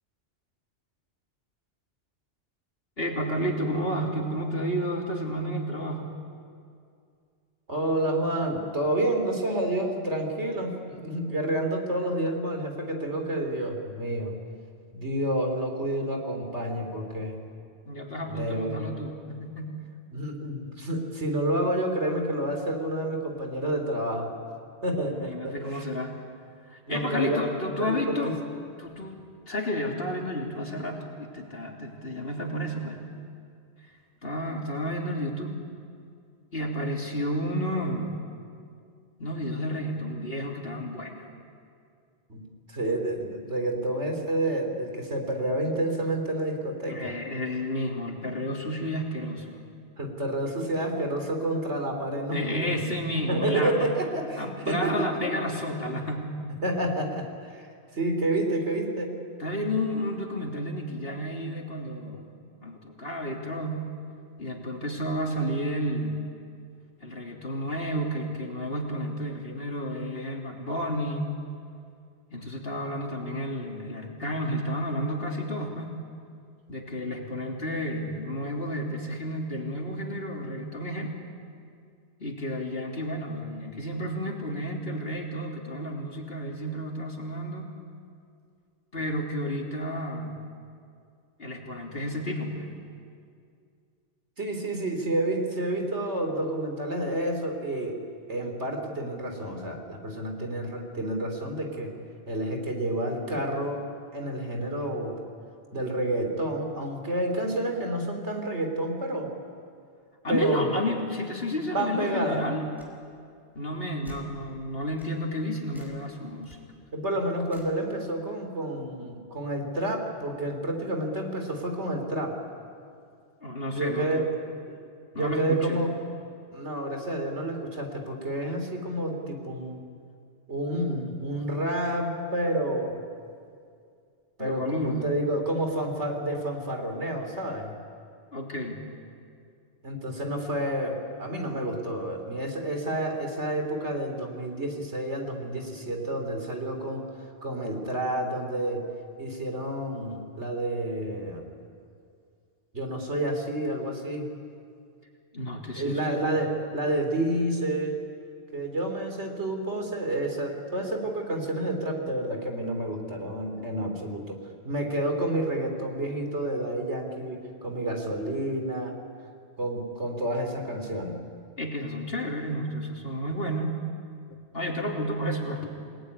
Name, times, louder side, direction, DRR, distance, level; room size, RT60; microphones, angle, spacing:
voice 1, 3.0-6.1 17.8-19.8 25.1-26.1 26.7-28.4 28.8-29.2 29.5-33.1 34.2-35.6 36.5-38.2 39.2-41.3 46.9-49.6 52.3-53.9 54.3-56.2 59.4-62.3 62.6-63.8 64.4-66.3 67.0-71.3 72.3-76.0 76.7-81.2 82.2-87.7 88.9-90.4 91.4-92.7 110.2-112.6 113.5-116.6 123.4-124.3 125.1-125.9 134.4-135.1 138.3-138.8 155.3-156.5 163.6-163.9 171.6-173.8 174.3-175.7, equal, 55° left, 0 dB, 3.4 m, -31 dB
voice 2, 7.7-14.3 14.9-17.3 18.3-18.9 20.1-24.3 24.8-25.9 26.9-28.2 42.3-47.2 50.0-52.8 53.3-55.3 56.6-59.1 94.4-98.0 98.3-101.9 102.3-103.8 104.1-105.2 105.7-109.3 110.3-110.8 111.7-112.5 116.9-122.4 123.7-124.8 125.1-125.9 126.5-129.8 130.5-133.0 134.4-137.7 139.8-147.1 147.4-148.9 149.2-151.4 152.7-154.3 155.8-157.9 158.5-164.4 164.6-168.9 169.6-171.1, right 1 dB, 80° right, 4 dB, 3.8 m, -29 dB
indicator stalk, 112.8-113.0 114.0-114.3 115.0-115.2 115.7-116.0 116.4-116.6 117.5-117.8, equal, ahead, 4.5 m, -50 dB
28.5 x 19.0 x 9.9 m, 2.3 s
omnidirectional pair, 1.2 m